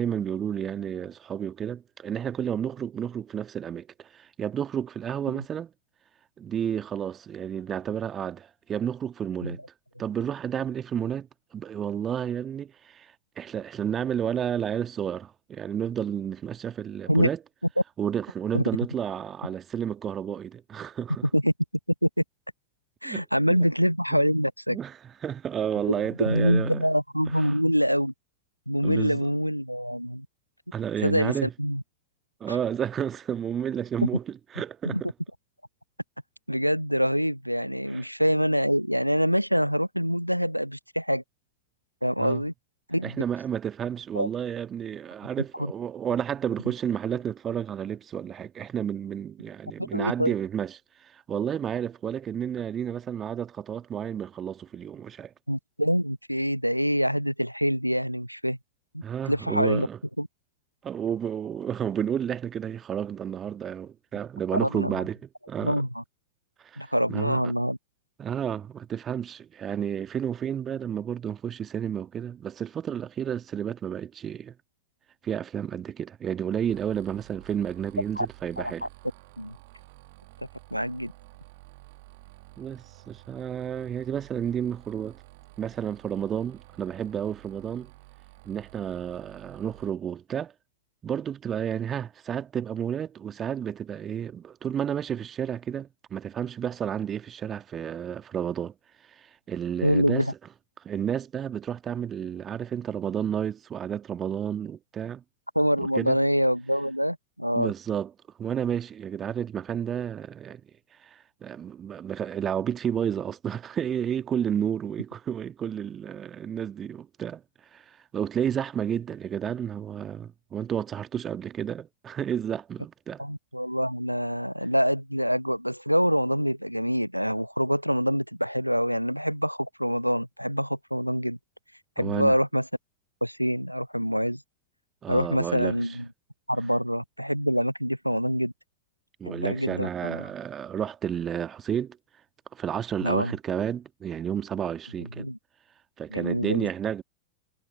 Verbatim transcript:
دايمًا بيقولوا لي يعني صحابي وكده، إن إحنا كل ما بنخرج، بنخرج في نفس الأماكن، يا بنخرج في القهوة مثلًا دي خلاص يعني بنعتبرها قعدة، يا بنخرج في المولات. طب بنروح نعمل إيه في المولات؟ ب والله يا ابني إحنا إحنا بنعمل ولا العيال الصغيرة، يعني بنفضل نتمشى في المولات ون ونفضل نطلع على السلم الكهربائي ده. عمال بتلف حوالين نفسك. آه والله أنت يعني لا فل فل أوي. بالض ممل شمول يعني. أنا يعني عارف آه مملة شمول. بجد رهيب يعني مش فاهم انا ايه يعني انا ماشي انا هروح المول ده هبقى بشتري حاجة. فاهم قصدي؟ آه. إحنا ما ما تفهمش والله يا ابني عارف و ولا حتى بنخش المحلات نتفرج على لبس ولا حاجة، إحنا بن بن يعني بنعدي بنتمشى. والله ما عارف ولكننا لينا مثلًا عدد خطوات معين بنخلصه في اليوم مش عارف. مفهومش ايه ده ايه عدة الحيل دي يعني مش فاهم. ها و وب وبنقول إن إحنا كده إيه خرجنا النهارده وبتاع، نبقى نخرج بعد كده. آه. خرجنا ما النهاردة. آه ما تفهمش يعني فين وفين بقى لما برضه نخش سينما وكده، بس الفترة الأخيرة السينمات ما بقتش فيها أفلام قد كده، يعني قليل أوي لما مثلا فيلم أجنبي ينزل فيبقى حلو. بس ف يعني مثلا دي من الخروجات. مثلا في رمضان أنا بحب أوي في رمضان إن إحنا نخرج وبتاع. برضه بتبقى يعني ها ساعات تبقى مولات وساعات بتبقى إيه، طول ما أنا ماشي في الشارع كده ما تفهمش بيحصل عندي إيه في الشارع في في رمضان. الناس الناس بقى بتروح تعمل عارف انت رمضان نايتس وقعدات رمضان وبتاع سمر وكده. اسكندرية والجو ده. اه. بالظبط وانا ماشي يا جدعان المكان ده يعني ب- ب- العوابيت فيه بايظه اصلا. ايه ايه كل النور وايه كل وإيه كل ال- الناس دي وبتاع. لو تلاقي زحمه جدا يا جدعان هو هو انتوا ما اتسهرتوش قبل كده؟ ايه الزحمه وبتاع. والله انا لا الأجواء بس جو رمضان بيبقى جميل يعني وخروجات رمضان بتبقى حلوة أوي يعني انا بحب اخرج في رمضان بحب اخرج في رمضان جدا. هو انا اروح مثلا حسين اروح المعز. اه ما اقولكش اطلع بره بحب الاماكن دي في رمضان جدا. ما اقولكش انا رحت الحسين في العشر الأواخر كمان يعني يوم سبعة وعشرين كده، فكان الدنيا هناك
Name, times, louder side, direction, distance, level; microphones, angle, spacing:
voice 1, 0.0-5.7 6.4-9.6 10.0-11.3 11.5-17.4 18.0-21.3 23.0-23.2 23.5-23.7 24.1-24.3 24.7-24.9 25.2-26.9 28.8-29.3 30.7-31.5 32.4-35.1 37.9-38.0 42.2-42.4 43.0-55.3 59.0-60.0 60.8-65.2 65.5-65.7 66.6-67.5 68.2-74.5 75.2-78.9 82.6-85.2 85.6-87.9 88.4-90.5 91.0-98.7 99.2-100.3 100.8-105.2 106.0-106.2 107.6-108.1 108.4-110.6 111.0-117.4 117.7-123.2 132.0-132.3 135.0-135.7 139.2-142.0 142.5-145.3 146.0-147.0, right 9 dB, 25° right, 1.5 m, -31 dB
voice 2, 23.0-24.8 26.2-28.1 28.7-30.3 31.0-31.8 32.5-32.6 34.8-35.0 36.5-41.2 42.0-42.5 42.9-43.2 44.2-44.3 45.6-45.7 49.8-50.3 55.5-58.6 59.3-59.9 60.2-60.3 64.5-64.9 65.6-66.0 66.8-67.8 78.2-78.3 78.6-78.9 79.4-79.5 80.7-81.1 99.8-100.3 105.5-107.7 123.2-131.4 132.0-132.6 133.2-134.4 135.1-136.1 136.5-138.5 139.2-140.3 143.0-143.3 145.2-145.4 146.1-146.7, equal, 90° right, 0.7 m, -25 dB
sound 1, 76.6-89.9, right 22 dB, 50° right, 2.0 m, -51 dB
figure-of-eight pair, 90°, 0 cm